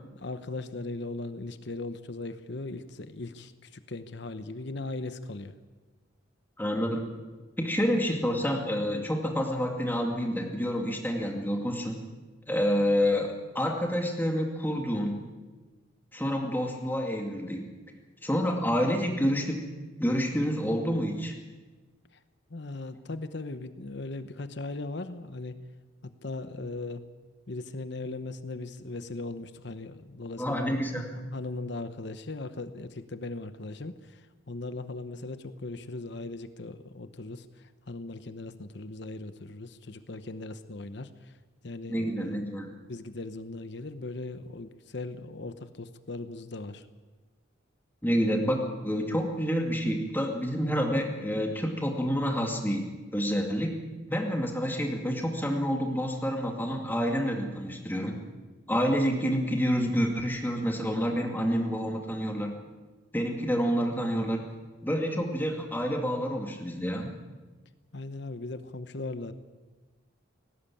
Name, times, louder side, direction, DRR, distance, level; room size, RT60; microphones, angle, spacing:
voice 1, 0.1-5.5 22.1-22.2 22.5-25.6 26.0-27.0 27.5-30.8 31.1-41.4 41.6-42.4 42.9-46.9 67.9-69.3, left 2 dB, 60° left, 11 dB, 0.9 m, -38 dB
voice 2, 6.6-7.0 7.6-12.0 12.5-15.2 16.1-17.7 18.2-19.7 20.0-21.3 30.4-31.1 41.9-42.7 48.0-53.7 54.1-58.1 58.7-62.5 63.1-64.4 64.8-67.1, equal, 10° left, 2 dB, 2.2 m, -28 dB
18.0 x 17.5 x 8.6 m, 1.3 s
head